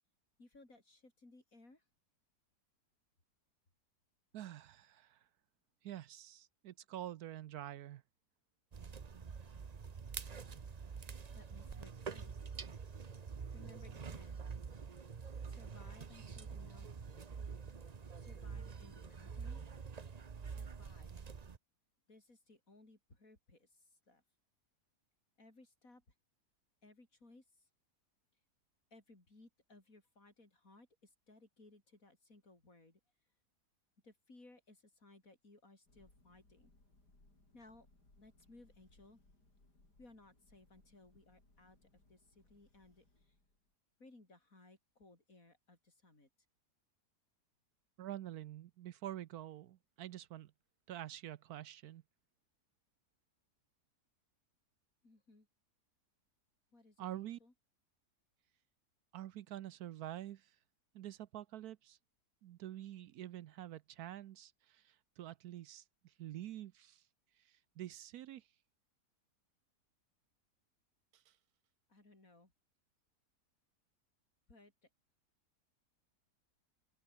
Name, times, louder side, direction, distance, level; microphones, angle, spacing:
voice 1, 0.4-1.8 11.3-12.5 13.5-14.5 15.5-17.2 18.2-19.6 20.5-21.1 22.1-24.2 25.4-26.0 26.8-27.7 28.9-33.0 34.0-36.7 37.5-37.9 38.2-39.2 40.0-43.4 44.0-46.3 55.0-55.5 56.7-57.5 71.9-72.5 74.5-74.7, left 2 dB, 55° left, 5.7 m, -62 dB
voice 2, 4.3-5.3 5.8-8.0 48.0-50.5 50.9-52.0 57.0-57.4 59.1-60.6 60.9-62.0 62.4-67.0 67.4-68.5 71.1-71.3, right 12 dB, 70° right, 1.1 m, -47 dB
sound 1, 8.7-21.6, right 5 dB, 35° right, 0.7 m, -46 dB
Thunder, 35.9-43.7, left 2 dB, 85° left, 7.8 m, -69 dB
omnidirectional pair, 1.7 m